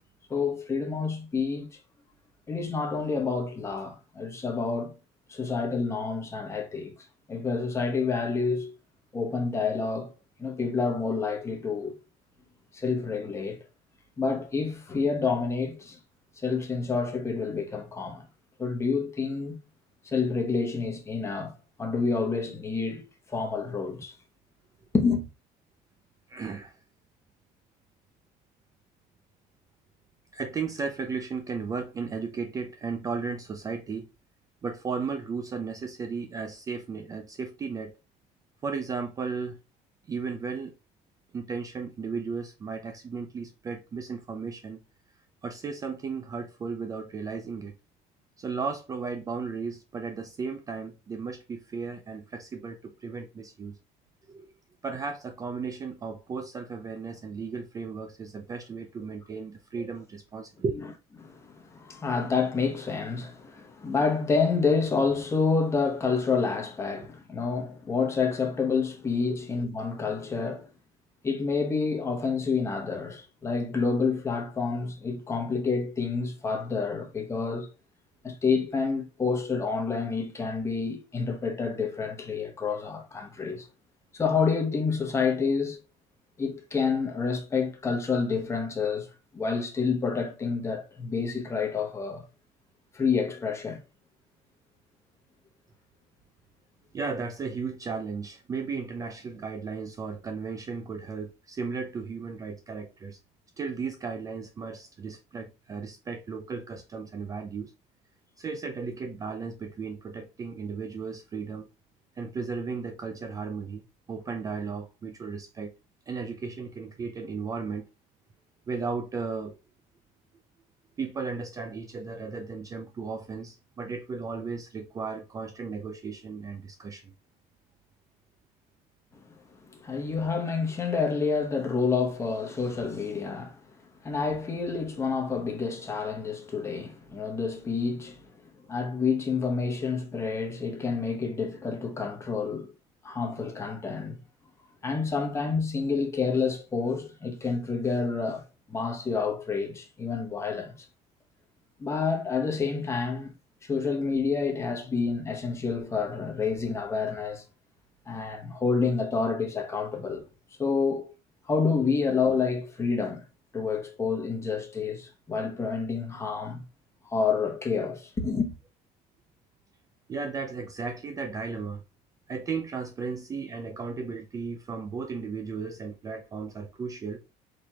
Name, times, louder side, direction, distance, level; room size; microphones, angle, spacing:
voice 1, 0.3-1.7 2.5-5.0 5.3-6.9 7.3-8.7 9.1-10.1 10.4-11.9 12.7-13.6 14.2-16.0 16.4-18.3 18.6-19.6 20.0-24.2 24.9-25.2 61.2-70.7 71.2-77.7 78.2-83.7 84.1-85.8 86.4-89.1 89.3-92.3 92.9-93.8 129.8-133.6 134.0-138.2 138.7-142.7 143.0-144.2 144.8-150.9 151.8-153.3 153.6-157.4 158.1-160.2 160.6-161.1 161.5-163.2 163.5-166.6 167.1-168.5, left 5 dB, 15° left, 1.0 m, -28 dB
voice 2, 26.3-26.8 30.3-34.1 34.6-37.9 38.6-39.6 40.1-40.7 41.3-44.8 45.4-47.7 48.4-53.8 54.3-54.5 54.8-60.8 67.0-67.1 69.3-69.4 96.9-103.2 103.6-107.7 108.4-111.7 112.2-115.7 116.1-117.9 118.7-119.6 121.0-127.1 170.1-171.8 172.3-177.2, right 5 dB, 20° right, 0.4 m, -35 dB
4.6 x 4.1 x 2.3 m
cardioid pair, 170°, 16 cm